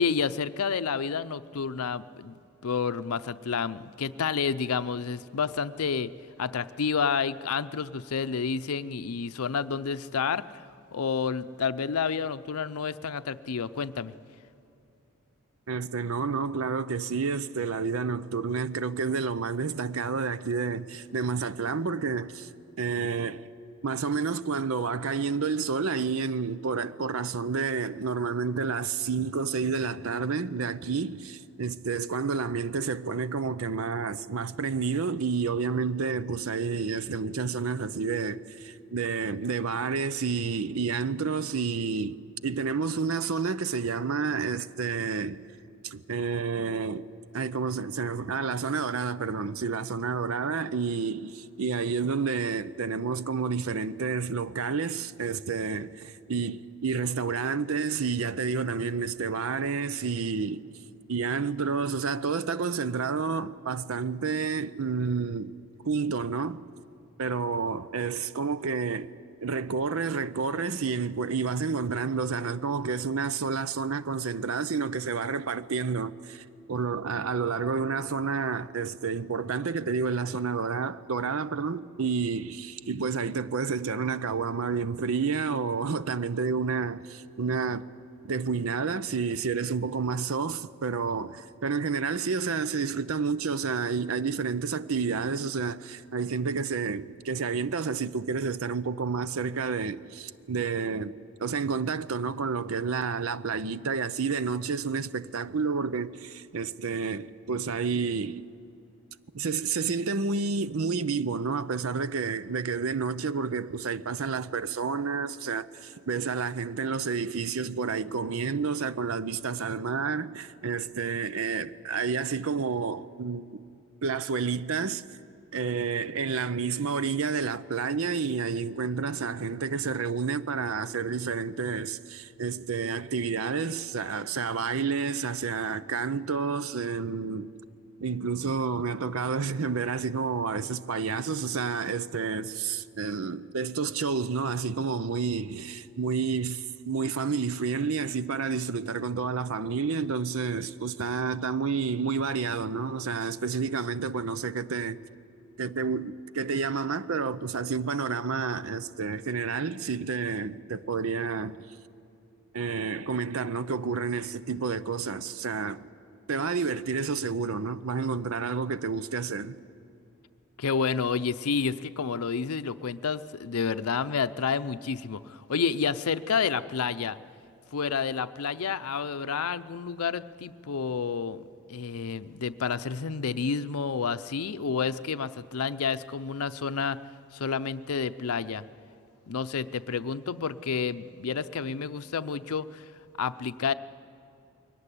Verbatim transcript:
Y acerca de la vida nocturna por Mazatlán, ¿qué tal es? Digamos, es bastante atractiva, hay antros que ustedes le dicen y, y zonas donde estar, o tal vez la vida nocturna no es tan atractiva. Cuéntame. Este, no, no, claro que sí, este, la vida nocturna creo que es de lo más destacado de aquí de, de Mazatlán, porque eh, más o menos cuando va cayendo el sol ahí en, por, por razón de normalmente las cinco o seis de la tarde de aquí, este, es cuando el ambiente se pone como que más, más prendido y obviamente pues hay este, muchas zonas así de, de, de bares y, y antros y, y tenemos una zona que se llama este eh, ay, ¿cómo se, se- ah, la zona dorada, perdón, sí, la zona dorada y, y ahí es donde tenemos como diferentes locales, este, y, y restaurantes y ya te digo también, este, bares y, y antros, o sea, todo está concentrado bastante mm, junto, ¿no? Pero es como que recorres, recorres y, en- y vas encontrando, o sea, no es como que es una sola zona concentrada, sino que se va repartiendo por lo- a, a lo largo de una zona este, importante que te digo es la zona dorada, dorada, perdón, y, y pues ahí te puedes echar una caguama bien fría o, o también te digo una, una tejuinada si, si eres un poco más soft, pero, pero en general sí, o sea, se disfruta mucho, o sea, hay, hay diferentes actividades, o sea, hay gente que se, que se avienta, o sea, si tú quieres estar un poco más cerca de, de, o sea, en contacto, ¿no? Con lo que es la, la playita y así de noche es un espectáculo porque, este, pues hay se, se siente muy, muy vivo, ¿no? A pesar de que, de que es de noche, porque pues ahí pasan las personas, o sea, ves a la gente en los edificios por ahí comiendo, o sea, con las vistas al mar, este, eh, hay así como mm, plazuelitas eh, en la misma orilla de la playa y ahí encuentras a gente que se reúne para hacer diferentes, este, actividades, o sea, bailes, hacia cantos, em, incluso me ha tocado ver así como a veces payasos, o sea, este, es, el- estos shows, ¿no? Así como muy, muy, muy family friendly, así para disfrutar con toda la familia. Entonces, pues está, está muy, muy variado, ¿no? O sea, específicamente, pues no sé qué te, qué te, qué te llama más, pero pues así un panorama, este, general, sí te, te podría eh, comentar, ¿no? Que ocurren este tipo de cosas. O sea, te va a divertir eso seguro, ¿no? Vas a encontrar algo que te guste hacer. Qué bueno, oye, sí, es que como lo dices y lo cuentas, de verdad me atrae muchísimo. Oye, y acerca de la playa, fuera de la playa, ¿habrá algún lugar tipo eh, de para hacer senderismo o así? ¿O es que Mazatlán ya es como una zona solamente de playa? No sé, te pregunto porque vieras que a mí me gusta mucho aplicar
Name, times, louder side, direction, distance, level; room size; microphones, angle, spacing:
voice 1, 0.0-2.3 2.6-6.1 6.4-10.6 10.9-14.1 170.6-177.2 177.7-181.4 181.7-187.0 187.3-188.6 189.3-192.8 193.2-193.7, left 6 dB, 85° left, 0.6 m, -29 dB
voice 2, 15.7-22.5 22.8-23.5 23.8-45.4 45.8-47.1 47.3-60.6 61.1-65.5 65.8-66.6 67.2-69.1 69.4-87.9 88.2-108.5 109.3-123.6 124.0-125.0 125.5-137.5 138.0-155.0 155.6-161.6 162.5-165.8 166.3-169.6, right 5 dB, 70° right, 0.6 m, -30 dB
22.5 x 18.0 x 9.9 m
head